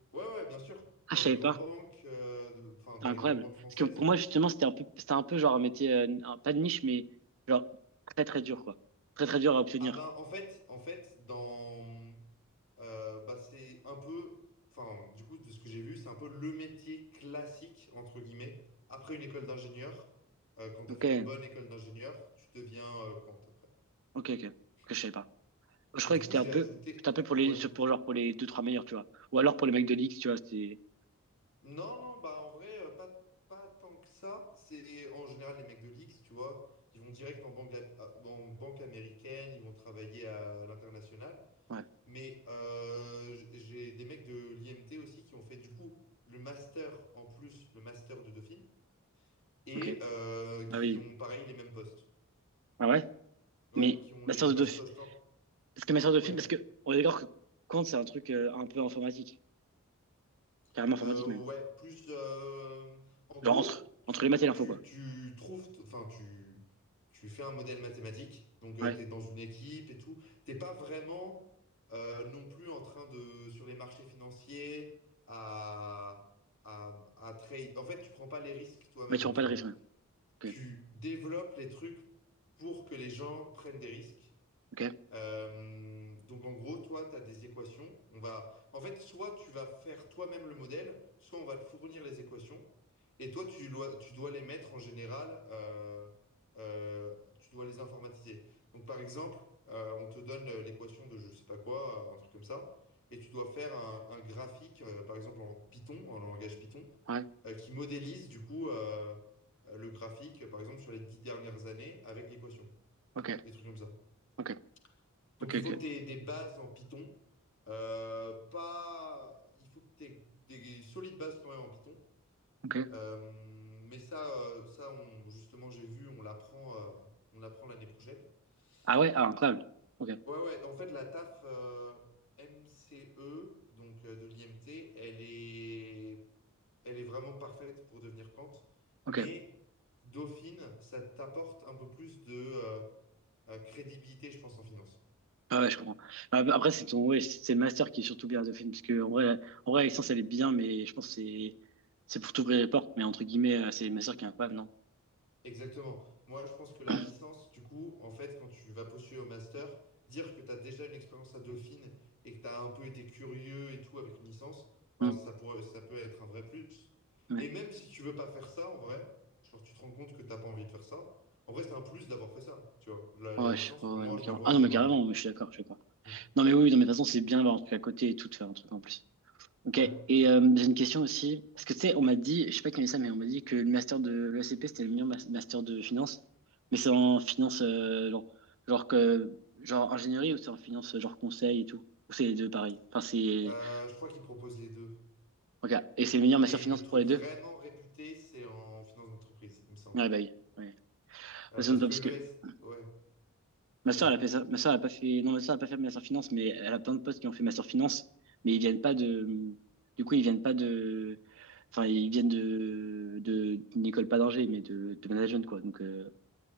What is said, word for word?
Ouais, ouais, bien sûr. Ah, je savais Vraiment, pas. vraiment que, enfin, C'est des, des incroyable. profs Parce que français pour moi, qui. justement, c'était un peu, c'était un peu genre un métier, euh, un- pas de niche, mais genre très très dur, quoi. Très très dur à Ah obtenir. ben, en fait, en fait, dans, euh, bah, c'est un peu, enfin, du coup, de ce que j'ai vu, c'est un peu le métier classique entre guillemets. Après une école d'ingénieur, euh, quand tu as Ok, fait une bonne école d'ingénieur, tu deviens euh, compte après. ok, ok. Que je savais pas. Je Et croyais du que coup, c'était un c'est peu, c'était un peu pour les, ouais. pour genre pour les deux, trois meilleurs, tu vois. Ou alors pour les mecs de l'X, tu vois, c'était. Non, bah en vrai, euh, pas, pas tant que ça. C'est en général les mecs de l'X, tu vois, ils vont direct en banque, a- en banque américaine, ils vont travailler à l'international. Ouais. Mais euh, j- j'ai des mecs de l'I M T aussi qui ont fait du coup le master en plus, le master de Dauphine, Ok. et euh, Ah qui ont oui. pareil les mêmes postes. Ah ouais? Ouais, qui Mais ont ma les sœur de mêmes Dauphine. postes. hein. Parce que ma sœur de Dauphine, parce Ouais. que on est d'accord que compte, c'est un truc euh, un peu informatique. Carrément informatique Euh, même. ouais, plus euh, en Genre entre, gros, entre les maths et l'info, quoi. tu, tu trouves, enfin tu, tu fais un modèle mathématique, donc tu es Ouais. dans une équipe et tout. T'es pas vraiment euh, non plus en train de, sur les marchés financiers, à, à, à trade. En fait, tu prends pas les risques Mais tu toi-même, prends pas tu de risque, ouais. vois. Ok. Tu développes les trucs pour que les gens prennent des risques. Ok. Euh, donc en gros, toi, tu as des équations. On va, en fait, soit tu vas faire toi-même le modèle, soit on va te fournir les équations. Et toi, tu dois, tu dois les mettre en général, euh, euh, tu dois les informatiser. Donc par exemple, euh, on te donne l'équation de je sais pas quoi, un truc comme ça, et tu dois faire un, un graphique, euh, par exemple en Python, en langage Python, Ouais. euh, qui modélise du coup euh, le graphique, par exemple sur les dix dernières années avec l'équation, Ok. des trucs comme ça. Ok. Ok. Donc il faut que tu Ok. aies des bases en Python. Euh, pas... Il faut que tu aies des solides bases quand même en Python. Ok. Euh, mais ça, euh, ça on- justement, j'ai vu, on l'apprend euh, on l'apprend l'année prochaine. Ah ouais, ah, incroyable. Ok. Ouais, ouais, en fait, la T A F euh, M C E, donc euh, de l'I M T, elle est, elle est vraiment parfaite pour devenir Kant. Ok. Mais Dauphine, ça t'apporte un peu plus de euh, euh, crédibilité, je pense, en finance. Ah ouais, je comprends. Ah, bah, après, c'est ton, ouais, c'est le master qui est surtout bien de film, parce que en vrai, en vrai, la licence, elle est bien, mais je pense que c'est, c'est pour t'ouvrir les portes, mais entre guillemets, euh, c'est le master qui est incroyable, non? Exactement. Moi, je pense que la licence, du coup, en fait, quand tu vas postuler au master, dire que tu as déjà une expérience à Dauphine et que tu as un peu été curieux et tout avec une licence, bah, ça, Hmm. pourrait, ça peut être un vrai plus. Et Ouais. même si tu veux pas faire ça, en vrai, genre tu te rends compte que t'as pas envie de faire ça, en vrai, c'est un plus d'avoir fait ça. Tu vois, la, la Ouais, je- licence, pour ouais, moi, mais je la carrément. vois Ah non, mais comme un. carrément, mais je suis d'accord, je suis d'accord. Mm. Non, mais oui, non, mais de toute façon, c'est bien d'avoir un truc à côté et tout, de faire un truc en plus. Ok. Ouais. Et euh, j'ai une question aussi, parce que tu sais, on m'a dit, je sais pas qui m'a dit ça, mais on m'a dit que le master de l'E C P, c'était le meilleur mas- master de finance, mais c'est en finance, euh, genre, genre que, genre ingénierie ou c'est en finance, genre conseil et tout, ou c'est les deux pareil. Enfin, c'est, Euh, je crois qu'ils proposent les deux. ok. Et c'est le meilleur master Mais finance le pour truc les deux? vraiment réputé, c'est en finance d'entreprise, il me semble. Ouais, bah oui. Ouais. Euh, Parce que Parce que l'E S... Ouais, ma sœur, elle a fait vas-y. ça. Ma sœur, elle a pas fait, non, ma sœur, elle a pas fait master finance, mais elle a plein de potes qui ont fait master finance, mais ils viennent pas de, du coup, ils viennent pas de, enfin, ils viennent de, de, d'une école pas d'ingé, mais de, de management, quoi. Donc, euh,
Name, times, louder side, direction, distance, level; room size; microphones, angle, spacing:
voice 1, 0.1-0.8 1.1-4.0 9.8-12.2 12.8-14.3 14.7-18.6 18.9-20.0 20.6-23.4 24.8-24.9 26.0-27.0 27.4-27.6 31.6-33.1 33.5-36.6 36.9-41.4 42.1-45.9 46.3-48.6 49.7-51.9 53.7-55.1 56.2-56.4 61.0-63.7 64.1-64.2 64.5-66.6 67.1-71.4 71.9-74.9 75.3-76.2 76.6-79.5 80.4-82.0 82.6-84.3 85.1-92.6 93.2-96.1 96.5-98.4 98.7-102.7 103.1-106.9 107.4-109.2 109.6-112.7 113.4-113.9 115.4-117.1 117.7-122.0 122.9-128.2 128.7-128.9 130.2-132.0 132.4-136.2 136.8-138.5 139.1-139.4 140.0-142.8 143.5-145.0 155.4-156.0 156.3-159.7 160.1-161.9 162.2-164.6 165.0-166.9 167.4-169.1 169.4-171.1 171.5-175.0 176.0-176.2 179.7-179.9 193.4-194.9 196.4-200.0 201.5-202.2 202.6-202.9 203.9-204.2, left 1 dB, 60° left, 3.2 m, -44 dB
voice 2, 1.1-1.6 3.0-3.4 3.8-7.0 7.5-7.7 8.2-8.7 9.2-9.9 21.0-21.3 24.1-24.5 24.9-25.2 25.9-26.7 27.0-29.0 29.3-30.8 41.7-41.8 49.9-50.0 50.7-51.0 52.8-53.1 53.8-53.9 54.3-54.8 55.8-56.6 56.9-57.3 57.7-59.2 60.8-61.4 63.4-63.7 64.1-64.8 68.8-68.9 79.1-79.7 80.4-80.5 84.7-84.9 107.1-107.3 113.2-113.4 114.4-114.6 115.5-115.6 122.6-122.9 128.9-129.6 130.0-130.2 139.1-139.3 145.5-151.5 152.1-154.7 156.9-157.1 165.0-165.2 167.3-167.4 173.4-175.6 176.1-179.0 179.6-186.2 186.7-188.2 188.7-191.8 192.1-193.5 195.6-197.2 199.9-200.3 200.6-200.7 201.1-202.1 203.8-208.0 208.4-209.6 210.0-216.1, right 5 dB, 65° right, 0.6 m, -30 dB
12.5 x 11.5 x 9.6 m
head